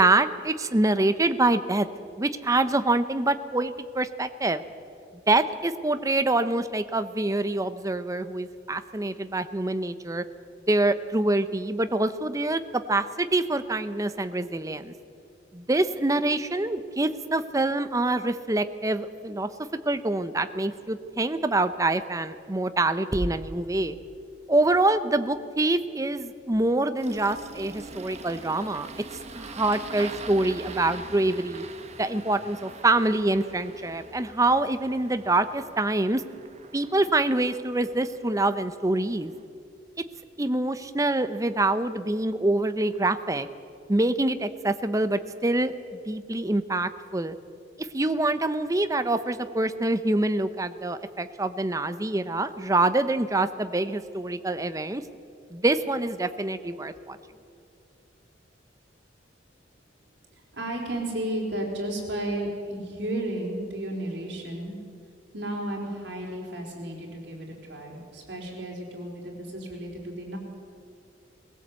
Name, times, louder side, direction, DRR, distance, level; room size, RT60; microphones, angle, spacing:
voice 1, 0.0-1.9 2.2-4.6 5.3-10.2 10.7-14.9 15.5-19.5 19.9-24.0 24.5-28.9 29.3-31.7 32.0-36.2 36.7-39.3 40.4-43.5 43.9-45.7 46.1-47.4 47.9-55.0 55.5-57.2, right 2 dB, 20° right, 11 dB, 0.7 m, -25 dB
Engine starting, 27.0-39.4, right 3 dB, 35° right, 1.2 m, -43 dB
voice 2, 60.3-64.8 65.3-70.4, right 1 dB, 70° right, -1 dB, 4.3 m, -33 dB
20.0 x 16.5 x 8.2 m, 2.5 s
head